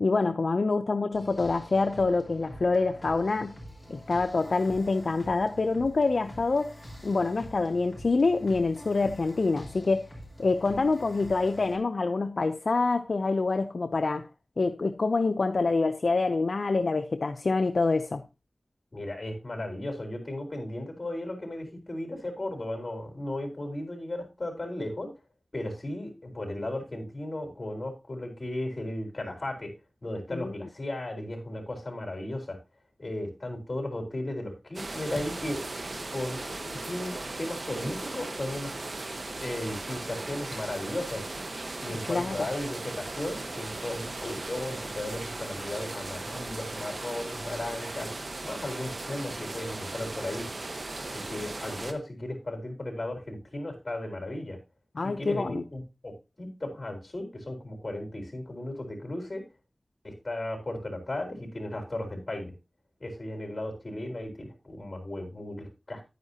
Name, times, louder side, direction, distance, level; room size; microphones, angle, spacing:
voice 1, 0.0-3.5 3.9-6.7 7.0-10.1 10.4-14.3 14.6-18.2 30.3-30.5 42.0-42.4 55.0-55.6, left 3 dB, 80° left, 0.5 m, -26 dB
sound 1, 1.1-11.8, equal, 15° left, 5.3 m, -46 dB
voice 2, 18.9-25.1 25.5-29.7 30.0-32.6 33.0-35.6 36.1-38.8 39.4-41.2 41.8-48.1 48.4-50.5 51.0-54.6 55.0-59.4 60.0-62.5 63.0-66.0, left 1 dB, 50° left, 4.2 m, -35 dB
sound 2, 34.7-51.9, right 2 dB, 65° right, 1.2 m, -37 dB
11.0 x 9.3 x 2.8 m
wide cardioid pair, 45°, 0 cm